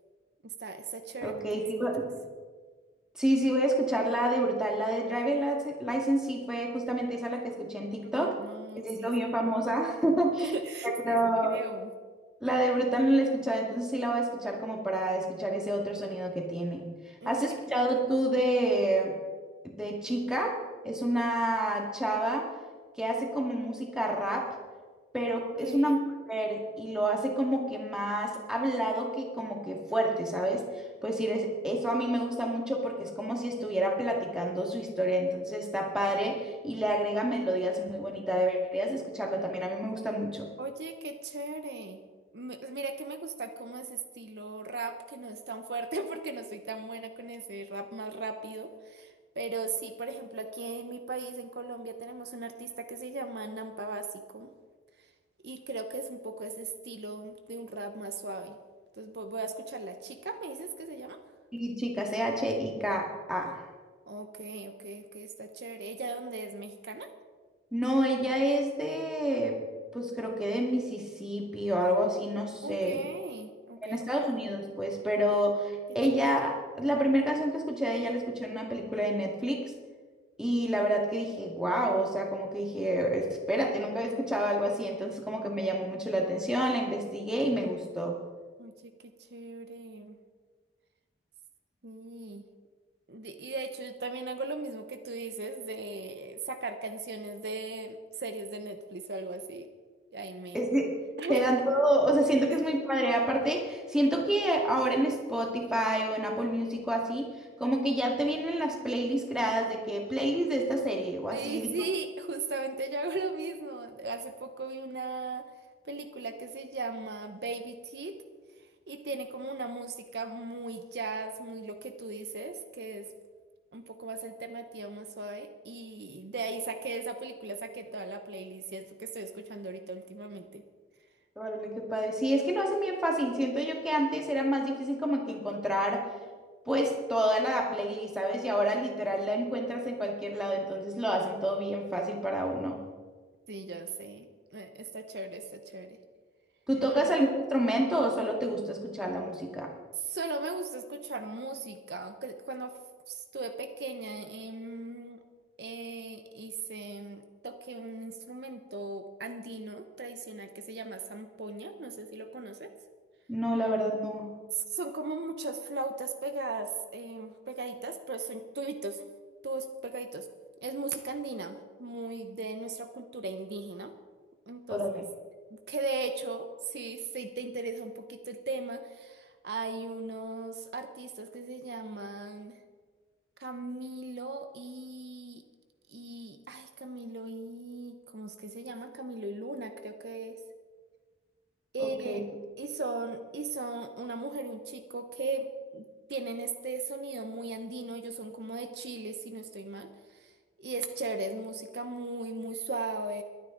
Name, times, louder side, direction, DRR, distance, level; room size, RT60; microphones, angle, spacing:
voice 1, 0.4-1.4 1.8-1.9 8.1-9.1 10.4-11.2 11.5-11.9 17.2-17.4 25.6-26.0 40.6-42.0 42.3-54.5 55.4-58.6 59.0-61.2 64.1-67.1 72.6-74.3 88.6-88.9 89.3-90.2 91.8-92.5 93.1-99.7 100.1-100.6 101.2-101.5 102.5-102.6 111.3-115.5 115.8-118.1 118.9-123.1 123.7-130.6 143.5-144.3 144.5-146.0 146.9-147.1 150.1-152.7 153.1-155.2 155.6-162.7 164.5-169.1 169.4-170.3 170.6-173.9 174.5-174.9 175.5-182.6 183.4-185.4 185.9-190.4 191.7-192.2 192.6-195.5 195.7-200.3 200.6-203.2, right 3 dB, 65° right, 8 dB, 0.8 m, -38 dB
voice 2, 1.2-2.1 3.2-8.4 8.8-10.5 11.0-11.6 12.4-16.8 17.3-19.2 19.6-22.5 23.0-24.6 25.1-26.0 26.3-40.5 61.5-63.6 67.7-69.6 69.9-73.0 73.9-79.6 80.4-88.2 100.5-100.9 101.3-111.7 131.4-136.0 136.7-142.8 146.7-149.7 163.3-164.4 174.7-175.0 191.8-192.2, right 1 dB, 5° right, 0 dB, 2.0 m, -29 dB
22.5 x 9.5 x 3.9 m, 1.4 s
head